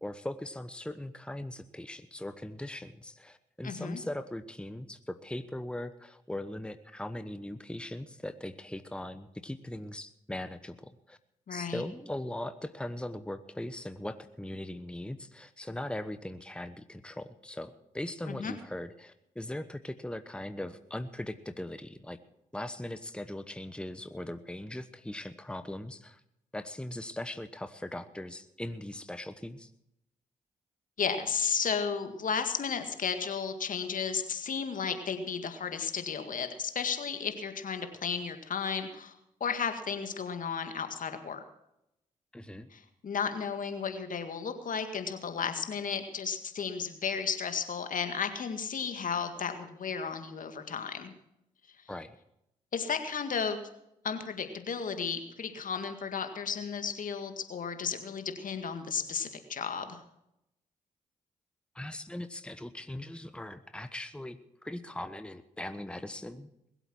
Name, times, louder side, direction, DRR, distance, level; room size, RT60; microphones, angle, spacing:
voice 1, 0.0-11.2 11.5-22.2 22.5-26.2 26.5-29.7 42.3-42.7 51.9-52.2 61.7-66.7, left 1 dB, 5° left, 11 dB, 1.2 m, -40 dB
voice 2, 3.6-4.0 11.5-11.8 18.3-18.5 31.0-39.1 39.4-41.4 42.7-51.1 52.7-53.6 54.0-60.0, left 6 dB, 60° left, 8 dB, 2.0 m, -34 dB
21.5 x 8.0 x 6.1 m, 0.82 s
hypercardioid pair, 40°, 16 cm